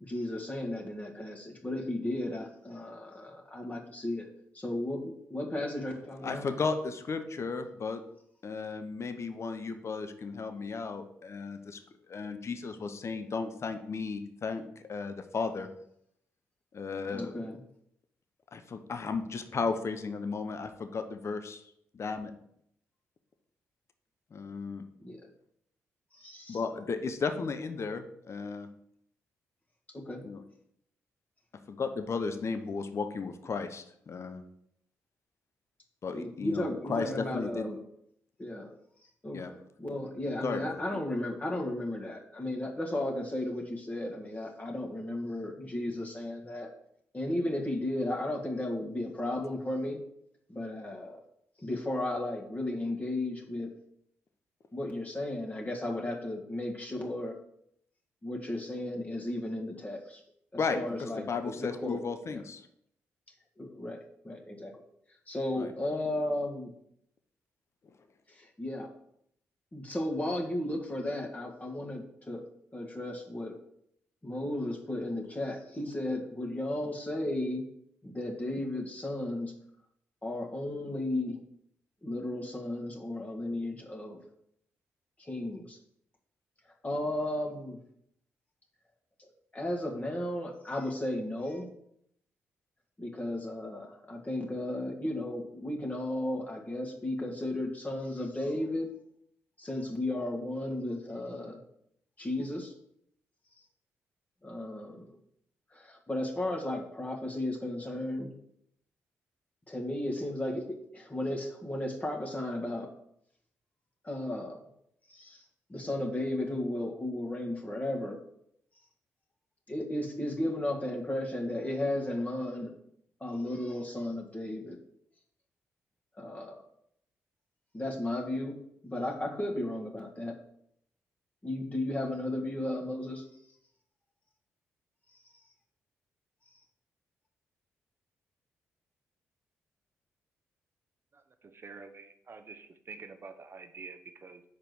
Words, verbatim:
Jesus saying that in that passage. But if he did, I, uh, I'd like to see it. So what what passage are you talking about? I forgot the scripture, but uh, maybe one of you brothers can help me out. Uh, the, uh, Jesus was saying, "Don't thank me, thank uh, the Father." Uh, okay. I for, I'm just paraphrasing at the moment. I forgot the verse. Damn it. Uh, yeah. But it's definitely in there. Uh, okay. You know, I forgot the brother's name who was walking with Christ. Uh, but you, you know, talking, Christ definitely about, didn't. Uh, yeah. Okay. Yeah. Well, yeah. I, mean, I, I don't remember. I don't remember that. I mean, that, that's all I can say to what you said. I mean, I, I don't remember Jesus saying that. And even if he did, I, I don't think that would be a problem for me. But uh, before I like really engage with what you're saying, I guess I would have to make sure what you're saying is even in the text. Right, because like the Bible says prove all things. Right, right, exactly. So, right. um, yeah. So while you look for that, I, I wanted to address what Moses put in the chat. He said, would y'all say that David's sons are only literal sons or a lineage of kings? Um, as of now, I would say no, because uh, I think, uh, you know, we can all, I guess, be considered sons of David since we are one with uh, Jesus. Um, but as far as like prophecy is concerned, to me, it seems like it, when it's when it's prophesying about uh, the son of David who will who will reign forever, it, it's, it's giving off the impression that it has in mind a literal son of David. Uh, that's my view, but I, I could be wrong about that. You do you have another view, uh, Moses? Not necessarily. I just was thinking about the idea because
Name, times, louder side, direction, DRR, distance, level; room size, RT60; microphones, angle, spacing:
voice 1, 0.0-4.3 4.5-6.5 17.1-17.6 25.0-25.2 26.1-26.6 29.9-30.2 36.1-37.8 38.4-38.7 39.2-46.7 47.1-50.0 50.5-51.2 51.6-53.7 54.7-57.4 58.2-60.2 60.5-62.0 62.3-62.4 63.6-64.8 65.3-66.7 68.3-68.9 69.7-72.4 72.7-73.5 74.2-77.6 78.0-79.5 80.2-81.4 82.0-84.2 85.2-85.8 86.8-87.8 89.5-91.7 93.0-98.9 99.6-101.6 102.2-102.7 104.4-105.2 105.7-108.3 109.7-112.9 114.0-114.6 115.1-115.4 115.7-118.2 119.7-122.7 123.2-124.8 126.2-126.6 127.7-128.6 128.8-130.3 131.4-133.2, left 1 dB, 25° left, -1 dB, 1.8 m, -34 dB
voice 2, 6.2-8.0 8.4-11.8 12.1-15.7 16.7-17.3 18.5-21.6 21.9-22.3 24.3-24.8 26.5-28.7 30.2-30.4 31.7-34.4 36.0-37.7 39.3-39.5 40.4-40.8 60.6-62.7 65.5-65.7, left 4 dB, 50° left, 8 dB, 0.8 m, -34 dB
voice 3, 141.1-144.4, right 4 dB, 40° right, 10 dB, 0.8 m, -48 dB
5.2 x 4.3 x 6.2 m, 0.73 s
hypercardioid pair, 45°, 6 cm